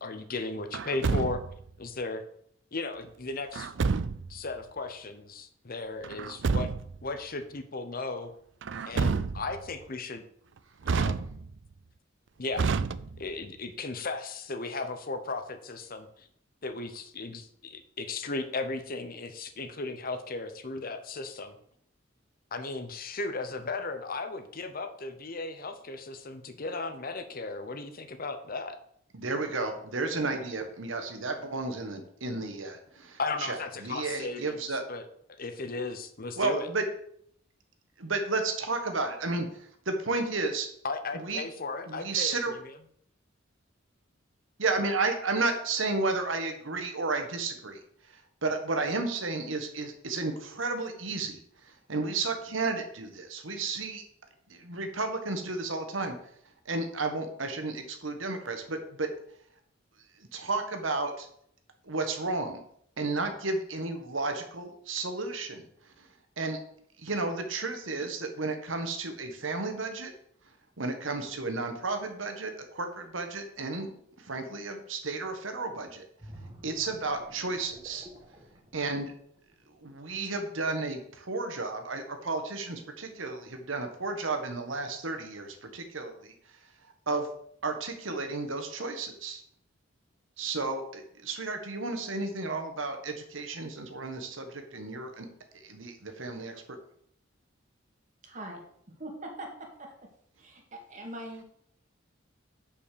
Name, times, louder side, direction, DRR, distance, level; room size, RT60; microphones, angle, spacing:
voice 1, 0.0-1.4 1.8-2.2 2.7-3.7 4.3-6.7 7.0-8.3 8.9-10.2 10.9-11.2 12.4-12.7 13.2-16.3 16.6-21.6 22.5-28.8 33.2-35.0 35.4-36.7 40.8-42.6, left 3 dB, 50° left, 8 dB, 1.0 m, -36 dB
Truck, 0.7-1.7 3.5-4.4 6.0-7.0 8.6-9.7 10.8-11.7 12.6-13.4, right 4 dB, 65° right, 0.5 m, -29 dB
voice 2, 29.1-34.8 36.4-36.8 38.0-40.7 41.1-41.4 41.9-42.5 44.6-47.8 48.1-54.0 54.5-56.1 56.6-59.1 60.3-61.3 61.8-62.6 63.0-66.1 66.4-66.6 67.0-70.1 70.8-73.9 74.2-76.0 76.6-78.1 78.7-79.1 79.8-86.6 87.1-87.3 87.6-89.4 90.4-95.3 95.5-96.8, right 3 dB, 85° right, 6 dB, 1.5 m, -32 dB
sound 1, 76.2-79.8 80.2-80.4, equal, 25° right, 1.6 m, -51 dB
voice 3, 98.2-98.6 98.9-99.2 100.4-101.4, right 1 dB, 40° right, 1 dB, 2.3 m, -42 dB
7.4 x 5.6 x 6.8 m, 0.67 s
head